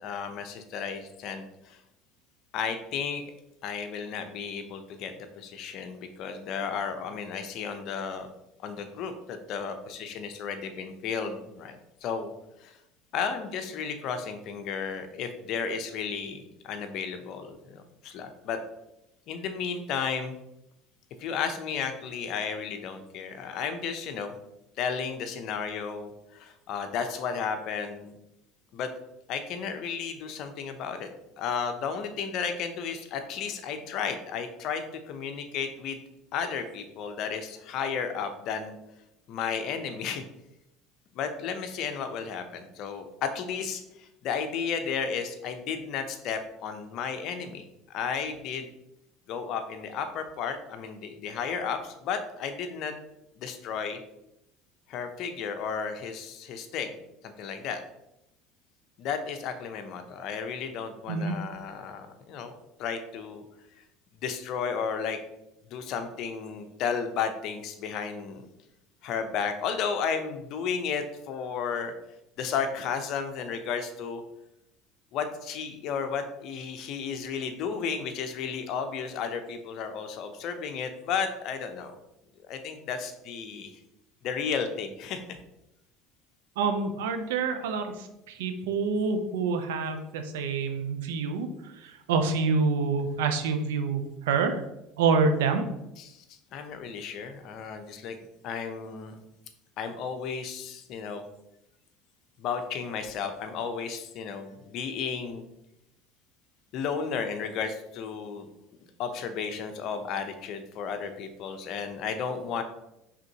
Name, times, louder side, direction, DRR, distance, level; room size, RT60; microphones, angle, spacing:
voice 1, 0.0-1.8 2.5-3.2 3.6-8.3 8.6-12.3 12.6-12.7 13.1-18.6 19.3-20.4 21.2-24.3 24.8-28.1 28.7-28.9 29.3-31.1 31.4-36.0 36.3-38.7 39.3-40.2 41.1-48.7 49.3-52.9 53.4-54.0 54.9-56.9 57.2-57.8 59.0-62.5 62.8-63.4 64.2-65.2 65.7-68.4 69.0-71.9 72.4-74.2 75.1-82.0 82.5-83.7 84.2-85.2 96.0-96.2 96.5-98.2 98.4-99.2 99.8-101.2 102.4-105.4 106.7-108.4 109.0-112.6, left 6 dB, 60° left, 8 dB, 0.7 m, -33 dB
voice 2, 86.6-94.6 95.0-95.7, right 4 dB, 85° right, 6 dB, 0.6 m, -27 dB
5.1 x 3.5 x 2.9 m, 0.86 s
supercardioid pair, 90°, 0 cm